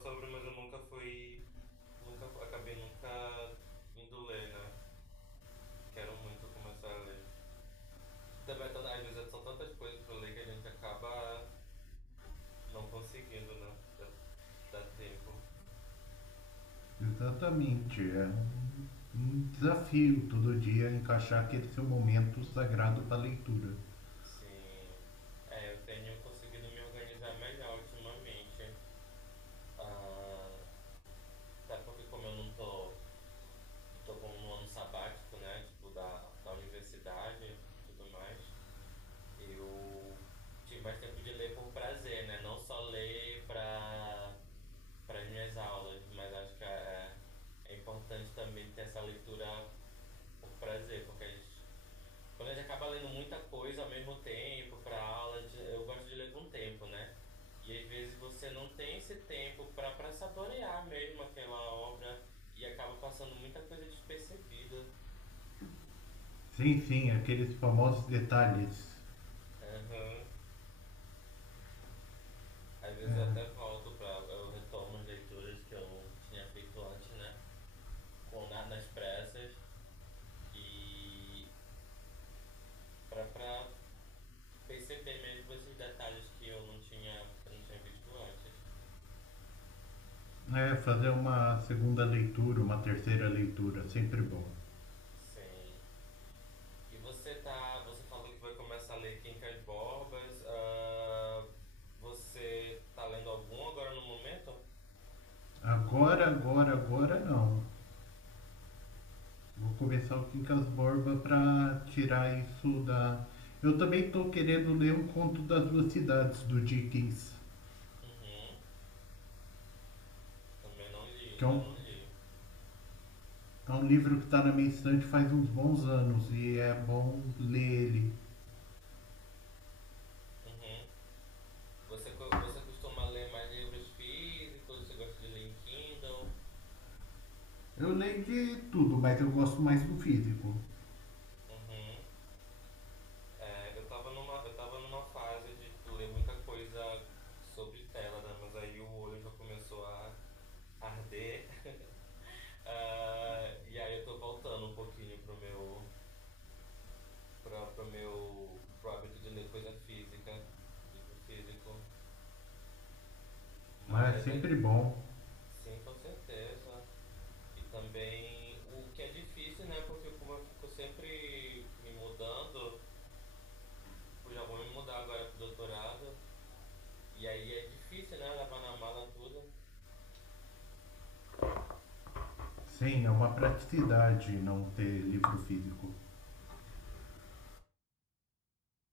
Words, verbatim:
sobre, mas eu nunca fui. Nunca, acabei nunca indo ler, né? Quero muito começar a ler. Também, às vezes, são tantas coisas pra ler que a gente acaba não conseguindo, né? Dá, dá tempo. Exatamente. É um desafio todo dia encaixar aquele seu momento sagrado para leitura. Sim. É, eu tenho conseguido me organizar melhor ultimamente. Ah, até porque como eu não tô, tô com um ano sabático, né? Tipo, da, da universidade e tudo mais, eu tive mais tempo de ler por prazer, né? Não só ler para as minhas aulas, mas acho que é, é importante também ter essa leitura por prazer, porque a gente, quando a gente acaba lendo muita coisa ao mesmo tempo para aula, eu gosto de ler com tempo, né? E às vezes você não tem esse tempo para saborear mesmo aquela obra e acaba passando muita coisa despercebida. Sim, sim, aqueles famosos detalhes. Uhum. Às vezes é. eu até volto para. Eu retomo as leituras que eu tinha feito antes, né? Com, na, nas pressas. E. Pra, pra perceber mesmo esses detalhes que eu não tinha, eu não tinha visto antes. É, fazer uma segunda leitura, uma terceira leitura, sempre bom. Sim. E você tá. Você falou que vai começar a ler Quincas Borbas. Uh, você tá lendo algum agora no momento? Agora, agora, agora não. Vou começar o Quincas Borba pra tirar isso da. Eu também tô querendo ler um Conto das Duas Cidades do Dickens. Uhum. Também não li, que é um... não li. É um livro que tá na minha estante faz uns bons anos e é bom ler ele. Uhum. Você, você costuma ler mais livros físicos? Você gosta de ler em Kindle? Eu leio de tudo, mas eu gosto mais do físico. Uhum. É, eu tava numa, eu tava numa fase de ler muita coisa sobre tela, né? Mas aí o olho já começou a arder. uh, e aí eu tô voltando um pouquinho pro meu pro, pro meu pro hábito de ler coisa física, livro físico. Mas é sempre bom. Sim, com certeza. E também o que é difícil, né? Porque como eu fico sempre me mudando, eu já vou me mudar agora pro doutorado. E aí é difícil, né? Levar na mala tudo. Sim, é uma praticidade não ter livro físico.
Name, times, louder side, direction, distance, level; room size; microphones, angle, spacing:
voice 1, 0.0-1.4 2.0-3.5 3.9-4.7 5.9-7.2 8.5-11.5 12.7-14.1 14.7-15.4 24.2-25.0 25.5-28.8 29.8-30.7 31.7-33.0 33.9-38.5 39.4-40.2 40.7-44.4 45.1-47.2 47.6-49.7 50.4-51.6 51.9-57.1 57.6-64.9 69.6-70.3 72.8-77.4 78.3-79.6 80.5-81.5 83.1-83.8 84.7-88.6 90.3-90.4 95.2-95.9 96.9-101.6 102.0-104.6 118.0-118.6 120.6-122.1 130.4-130.9 131.9-136.3 141.5-142.1 143.4-147.1 147.4-150.2 150.8-151.9 152.2-155.9 157.4-160.5 160.9-161.9 163.8-164.5 165.5-166.9 167.5-172.8 174.2-176.2 177.1-179.5, equal, 5° left, 0.9 m, -47 dB
voice 2, 17.0-18.8 19.1-23.8 66.6-68.7 73.1-73.4 90.5-94.5 105.6-107.6 109.6-113.2 113.6-117.1 121.4-121.7 123.7-128.2 132.3-132.5 137.8-140.6 163.9-164.9 181.4-181.6 182.2-182.3 182.8-185.9, left 3 dB, 60° left, 0.5 m, -31 dB
3.4 x 2.4 x 2.8 m
head